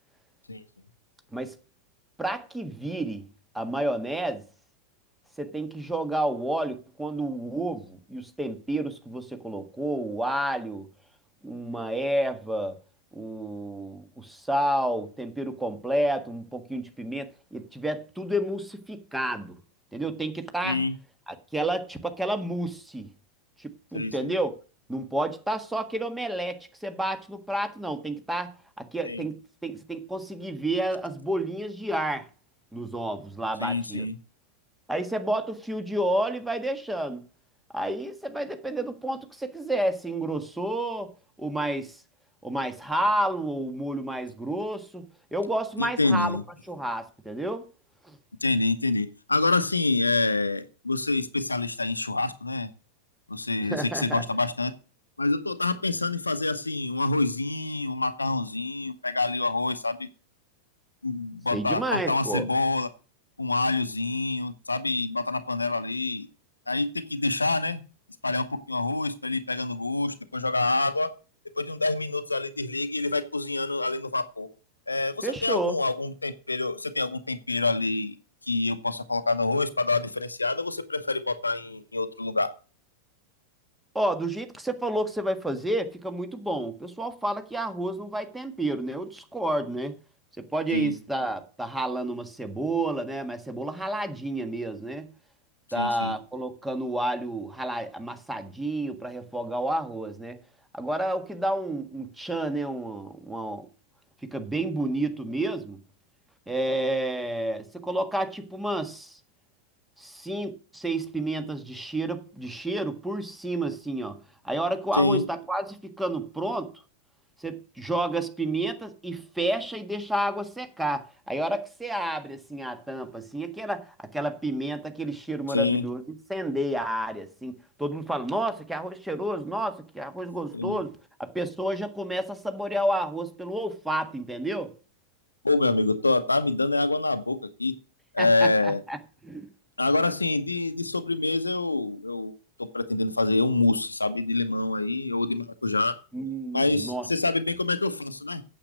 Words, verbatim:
Sim. Mas para que vire a maionese, você tem que jogar o óleo quando o ovo e os temperos que você colocou, o alho, uma erva, o, o sal, tempero completo, um pouquinho de pimenta, e tiver tudo emulsificado, entendeu? Tem que estar aquela, tipo aquela mousse, tipo, Sim. entendeu? Não pode estar só aquele omelete que você bate no prato, não. Tem que estar aqui, tem, tem, você tem que conseguir ver as bolinhas de ar nos ovos lá batidos. Aí você bota o fio de óleo e vai deixando. Aí você vai depender do ponto que você quiser, se engrossou, ou mais, ou mais ralo, ou o molho mais grosso. Eu gosto mais entendi. ralo para churrasco, entendeu? Entendi, entendi. Agora, assim, é, você é especialista em churrasco, né? Você, sei que você gosta bastante. Mas eu tô, tava pensando em fazer, assim, um arrozinho, um macarrãozinho, pegar ali o arroz, sabe? Botar, sei demais, botar uma pô. cebola, um alhozinho, sabe? Botar na panela ali. Aí tem que deixar, né? Espalhar um pouquinho o arroz para ele pegar no gosto, depois jogar água. Depois de uns dez minutos ali desliga e ele vai cozinhando ali no vapor. É, você Fechou. Tem algum, algum tempero, você tem algum tempero ali que eu possa colocar no arroz para dar uma diferenciada ou você prefere botar em, em outro lugar? Ó, do jeito que você falou que você vai fazer, fica muito bom. O pessoal fala que arroz não vai tempero, né? Eu discordo, né? Você pode aí estar tá ralando uma cebola, né? Mas cebola raladinha mesmo, né? Tá colocando o alho rala, amassadinho para refogar o arroz, né? Agora, o que dá um, um tchan, né? Uma, uma, fica bem bonito mesmo, é você colocar tipo umas cinco, seis pimentas de cheiro, de cheiro por cima, assim, ó. Aí, a hora que o arroz está quase ficando pronto, você joga as pimentas e fecha e deixa a água secar. Aí, a hora que você abre, assim, a tampa, assim, aquela, aquela pimenta, aquele cheiro maravilhoso, Sim. incendeia a área, assim. Todo mundo fala, nossa, que arroz cheiroso, nossa, que arroz gostoso. Sim. A pessoa já começa a saborear o arroz pelo olfato, entendeu? Ô, meu amigo, eu tô, tá me dando água na boca aqui. É... Agora, assim, de, de sobremesa, eu, eu tô pretendendo fazer um mousse, sabe? De limão aí, ou de maracujá. Hum, Mas nossa. Você sabe bem como é que eu faço, né?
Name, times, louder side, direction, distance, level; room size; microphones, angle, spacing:
voice 1, 2.2-3.2 3.5-4.4 5.4-10.9 11.4-12.7 13.1-19.6 19.9-20.8 21.3-23.1 23.6-24.5 24.9-28.5 28.8-32.3 32.7-34.1 34.9-37.2 37.7-41.1 41.4-42.0 42.4-45.1 45.3-46.4 46.7-47.7 48.1-48.2 53.7-54.2 61.5-62.5 75.2-75.8 83.9-90.0 90.4-95.1 95.7-100.4 100.7-103.7 104.2-105.8 106.5-109.2 110.0-114.2 114.4-116.7 117.4-126.0 126.3-130.9 131.2-134.7 138.2-139.0 139.2-139.5 146.1-147.1, right 1 dB, 5° right, 1.5 m, -30 dB
voice 2, 20.6-20.9 23.9-24.3 29.0-29.2 33.6-34.1 45.8-46.4 48.4-52.7 53.3-54.7 55.2-60.1 61.0-62.9 63.4-66.3 66.7-67.8 68.2-71.1 71.6-74.5 74.9-78.2 78.5-82.5 90.7-91.0 95.8-96.2 114.9-115.2 125.5-125.8 130.5-130.8 135.4-137.7 138.1-138.8 139.8-142.3 142.6-145.9 146.5-148.4, left 3 dB, 80° left, 0.8 m, -26 dB
8.8 x 7.8 x 6.2 m
figure-of-eight pair, 90°, 0 cm